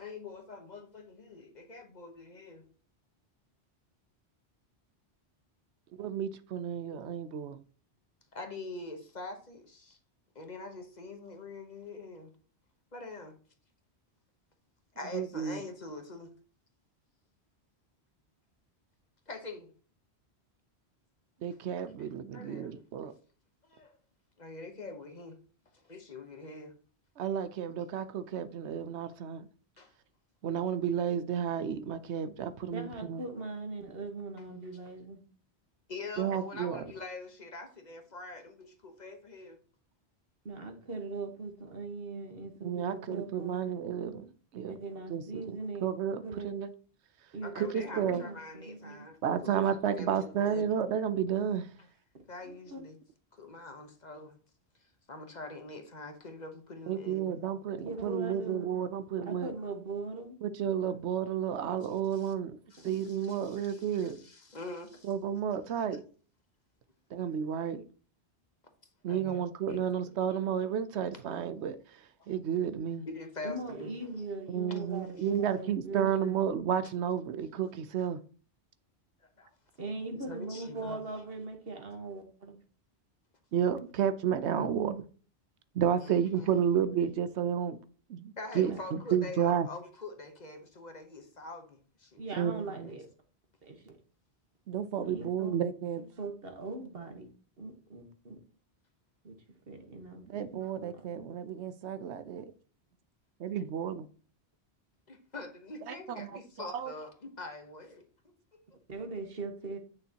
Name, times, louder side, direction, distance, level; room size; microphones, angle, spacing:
voice 1, 0.0-2.6 8.3-10.0 10.3-12.3 12.9-13.4 15.0-16.3 19.3-19.7 22.0-22.1 22.3-22.7 23.6-24.0 24.4-25.4 25.7-26.7 29.8-29.9 35.9-39.6 47.4-49.2 49.4-50.7 52.3-53.0 53.3-54.3 55.1-57.3 61.8-62.3 62.7-65.1 69.1-69.4 69.7-69.8 73.1-73.9 75.2-75.3 79.2-79.5 80.3-81.0 86.0-86.5 88.4-92.3 92.8-93.0 105.1-108.1 108.5-108.6, left 3 dB, 40° left, 1.1 m, -44 dB
voice 2, 6.0-7.6 15.1-15.6 21.4-23.1 27.2-29.5 30.4-33.2 36.2-36.8 42.6-44.8 45.1-45.2 45.5-46.7 47.6-48.2 49.2-51.7 56.9-59.5 60.4-62.6 62.8-64.2 65.0-66.0 67.1-67.8 69.0-72.0 72.3-73.1 74.5-78.2 83.5-85.1 85.7-87.8 88.1-89.7 92.4-92.9 94.7-96.0 100.3-102.5 103.4-104.1 105.9-106.3 106.6-106.9, right 8 dB, 80° right, 0.9 m, -32 dB
voice 3, 32.7-35.2 40.4-43.7 44.7-45.9 46.2-46.5 47.3-49.1 49.4-49.7 52.4-52.8 57.8-58.8 59.3-60.4 73.4-76.5 79.8-82.6 88.7-88.8 92.2-93.1 93.6-94.0 95.0-95.6 96.0-97.3 97.6-98.4 99.2-99.3 99.7-101.0 108.9-109.8, right 3 dB, 60° right, 1.5 m, -40 dB
8.6 x 6.5 x 2.9 m
omnidirectional pair, 1.1 m